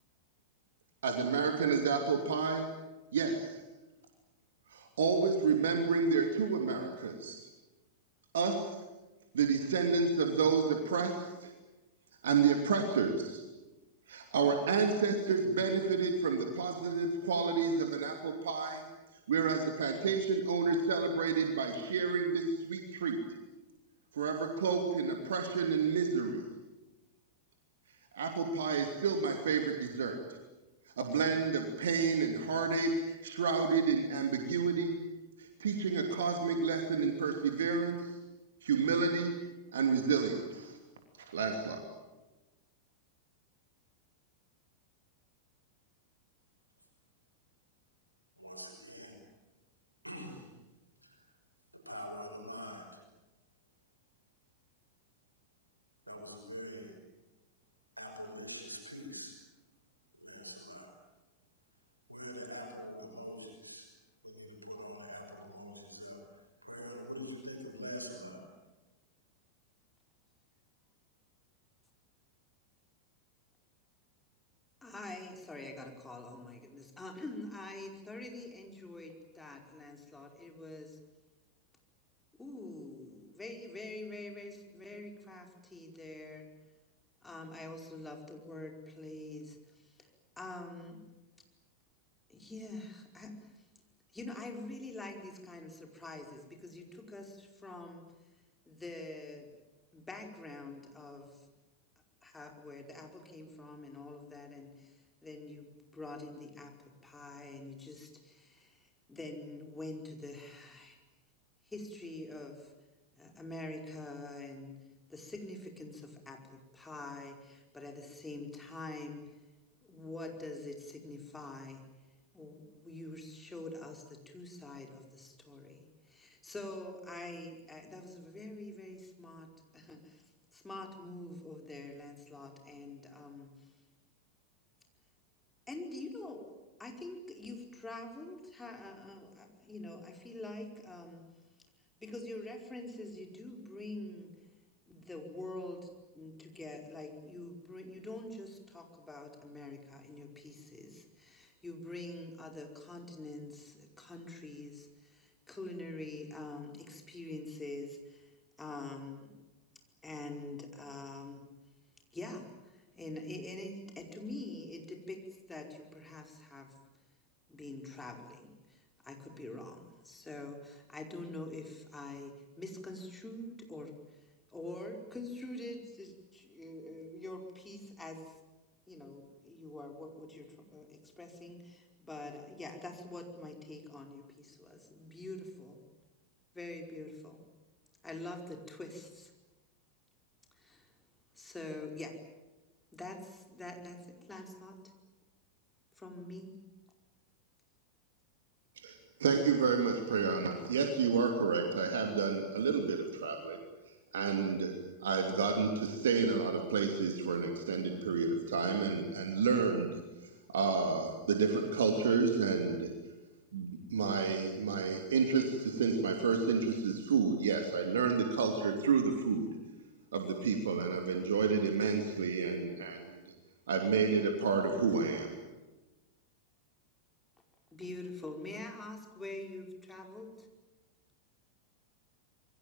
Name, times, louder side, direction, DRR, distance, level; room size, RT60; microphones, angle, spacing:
voice 1, 1.0-2.7 3.1-3.6 4.7-7.4 8.3-8.7 9.3-11.5 12.2-13.4 14.1-18.8 19.3-23.2 24.1-26.4 28.1-30.2 31.0-35.0 35.4-38.1 38.6-39.3 39.7-40.7 41.3-41.8 198.8-203.6 204.1-204.7 205.0-210.0 210.5-212.9 213.5-219.5 220.1-223.2 223.7-225.4, right 5 dB, 65° right, 4 dB, 2.9 m, -30 dB
voice 2, 48.4-49.2 50.0-50.5 51.0-51.3 51.7-53.0 56.1-57.0 58.0-59.4 60.1-60.9 62.1-63.9 64.2-68.4, equal, 85° right, 4 dB, 6.1 m, -45 dB
voice 3, 74.8-81.0 82.4-86.5 87.2-90.1 90.4-91.0 92.3-93.6 94.1-98.0 98.7-99.5 99.9-101.5 102.2-111.0 111.6-112.7 113.2-114.8 115.1-119.2 119.8-121.8 122.3-129.5 129.7-130.2 130.5-133.7 135.7-136.5 136.8-141.2 142.0-144.3 144.9-145.9 146.1-158.3 158.6-159.3 160.0-161.5 162.1-166.7 167.5-178.4 178.9-185.8 186.5-187.4 188.0-189.3 190.6-190.9 191.3-192.1 192.9-194.8 195.9-196.5 227.7-230.5, left 2 dB, 10° left, 2 dB, 5.1 m, -46 dB
28.0 x 23.0 x 9.1 m, 1.1 s
figure-of-eight pair, 90°, 0 cm